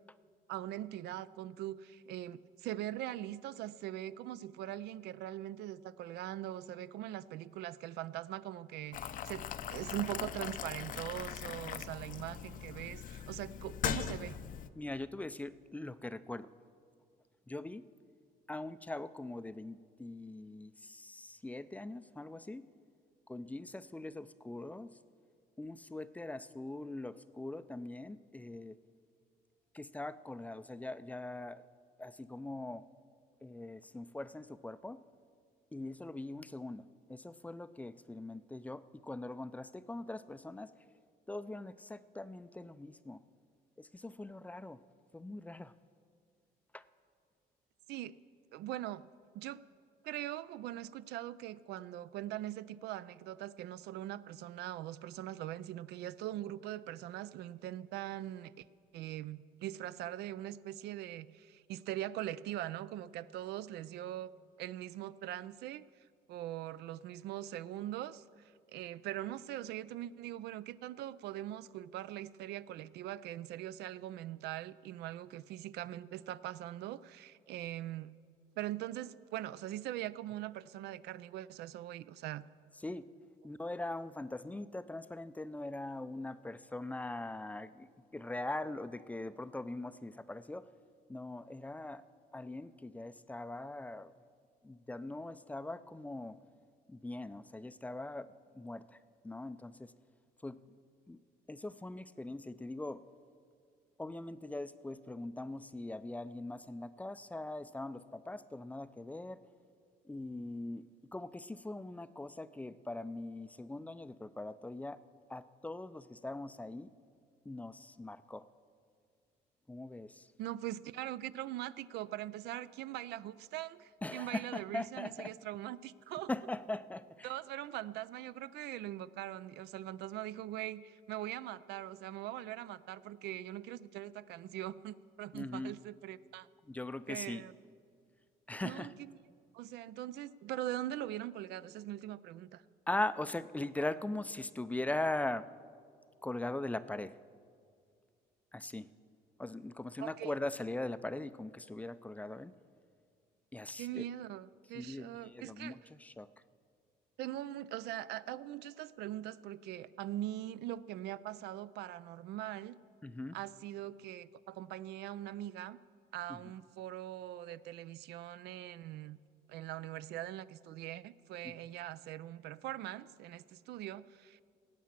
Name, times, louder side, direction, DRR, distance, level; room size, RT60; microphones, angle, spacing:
voice 1, 0.5-14.4 47.9-48.1 48.5-49.1 49.3-49.6 50.0-58.6 58.9-64.3 64.6-65.8 66.3-78.1 78.6-82.4 120.4-126.3 127.2-136.5 137.1-137.5 138.6-139.1 139.5-142.6 150.0-150.3 153.8-155.8 157.2-162.8 163.3-165.8 166.1-169.2 169.5-174.4, right 13 dB, 75° right, 17 dB, 0.4 m, -42 dB
Boiling, 8.9-14.7, left 9 dB, 55° left, 0.6 m, -40 dB
voice 2, 14.8-16.5 17.5-17.8 18.5-22.6 23.3-24.9 25.6-28.8 29.7-31.6 32.0-32.8 33.4-35.0 35.7-36.8 37.1-40.7 41.3-43.2 43.8-44.8 45.1-45.7 46.7-46.8 82.8-83.0 83.4-87.9 88.1-90.7 91.1-92.0 92.3-94.1 94.6-96.4 96.9-98.3 98.5-98.8 99.2-99.9 100.4-100.6 101.1-101.2 101.5-103.0 104.0-109.4 110.1-110.8 111.1-115.0 115.3-116.9 117.4-118.5 119.7-120.3 124.0-125.3 126.3-127.3 135.3-135.7 136.7-137.4 138.5-138.9 142.9-145.5 146.2-147.1 148.5-148.9 149.4-152.5 153.5-154.0 154.7-156.3 163.0-163.4 171.4-171.5, left 2 dB, 10° left, 14 dB, 0.4 m, -41 dB
17.5 x 8.5 x 7.3 m, 2.2 s
cardioid pair, 110°, 17 cm